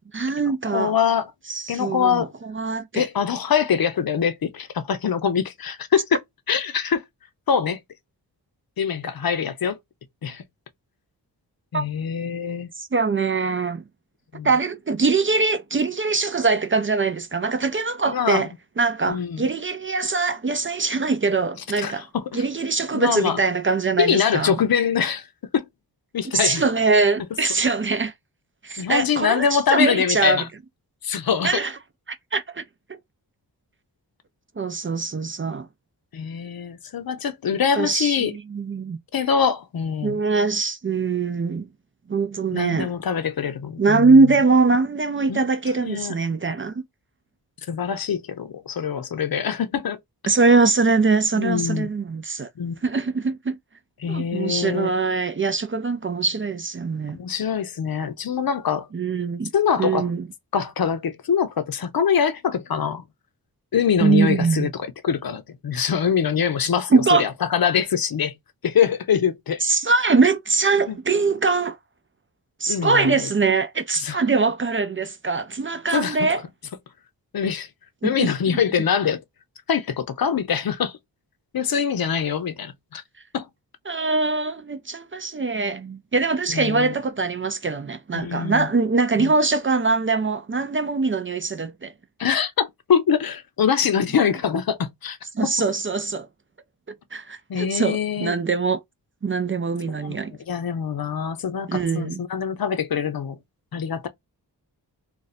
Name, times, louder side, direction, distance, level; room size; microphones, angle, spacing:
voice 1, 0.1-0.9 1.5-3.0 11.7-11.8 12.8-13.8 14.4-18.5 18.8-22.0 22.3-24.6 26.3-28.1 28.6-30.4 31.4-31.7 32.1-32.6 32.9-33.0 34.6-35.7 37.8-39.0 40.0-41.7 42.1-42.9 43.8-46.7 50.3-52.5 52.8-53.6 54.1-57.2 58.9-59.5 59.8-60.3 64.0-64.7 66.9-67.2 69.6-71.8 72.6-76.4 78.0-78.3 83.9-91.9 95.3-96.3 97.1-98.8 99.2-100.3 101.7-102.2, right 4 dB, 30° right, 0.5 m, -22 dB
voice 2, 0.7-1.3 1.7-2.3 2.9-6.2 6.5-7.0 7.5-7.8 8.8-9.8 10.2-10.4 11.7-12.7 14.3-14.5 18.1-18.4 19.1-19.5 21.8-22.4 22.9-23.4 24.0-25.3 25.5-25.7 26.1-26.6 28.8-30.5 31.0-31.6 36.1-38.3 39.1-40.2 42.5-44.3 45.3-45.4 45.8-46.2 47.7-50.0 51.3-51.9 52.6-52.8 54.0-54.9 57.1-58.9 59.5-60.1 60.5-63.0 63.7-68.3 68.6-69.6 70.9-71.0 72.7-73.3 74.0-74.2 75.9-76.2 77.3-77.7 78.0-79.2 79.7-81.0 81.5-83.0 83.3-83.5 86.5-86.9 88.1-88.7 89.2-89.3 92.2-95.2 95.4-95.5 97.5-98.4 100.0-103.4 103.7-104.1, left 7 dB, 55° left, 0.7 m, -24 dB
2.5 x 2.4 x 4.1 m
cardioid pair, 65°, 42 cm